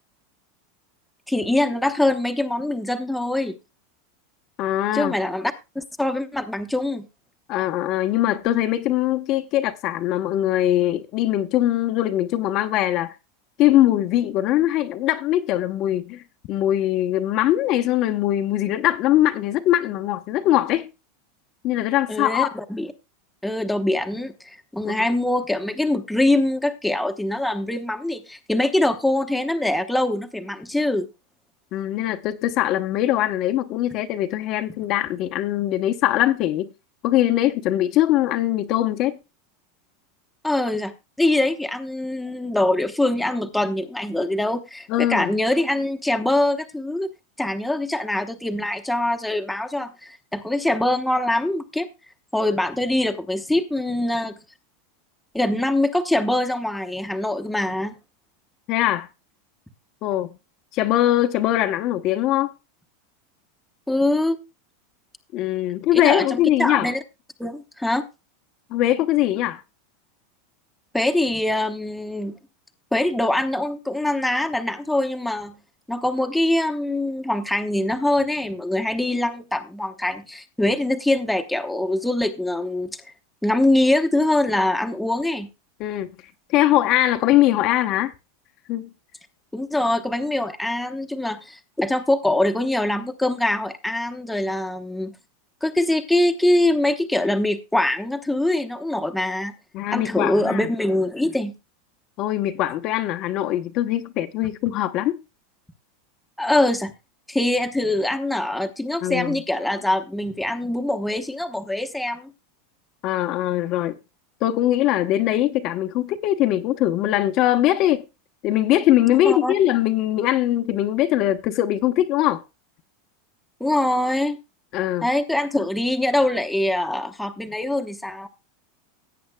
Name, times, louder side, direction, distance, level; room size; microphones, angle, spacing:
voice 1, 1.3-3.5 4.9-7.1 22.1-22.9 23.4-31.1 40.4-40.9 41.2-47.1 47.4-51.9 52.3-54.3 55.3-57.9 63.9-64.4 65.9-67.0 67.4-68.0 70.9-72.4 72.9-75.6 75.9-83.0 83.4-85.5 89.5-95.1 95.6-99.5 99.9-101.5 106.4-106.9 107.3-112.3 119.2-119.5 123.6-124.4 125.0-128.3, left 1 dB, 5° left, 1.0 m, -23 dB
voice 2, 4.6-5.1 7.5-13.1 13.6-20.9 21.6-22.5 24.8-24.9 31.7-36.7 37.0-39.2 44.9-45.3 58.7-59.1 60.0-60.3 60.7-62.5 65.3-66.9 68.7-69.6 85.8-86.1 86.5-88.1 88.7-88.9 99.7-100.7 102.2-105.2 109.0-109.4 113.0-113.9 114.4-118.0 118.4-122.4 124.7-125.1, left 13 dB, 45° left, 0.9 m, -21 dB
17.0 x 8.6 x 2.2 m
supercardioid pair, 145°, 0 cm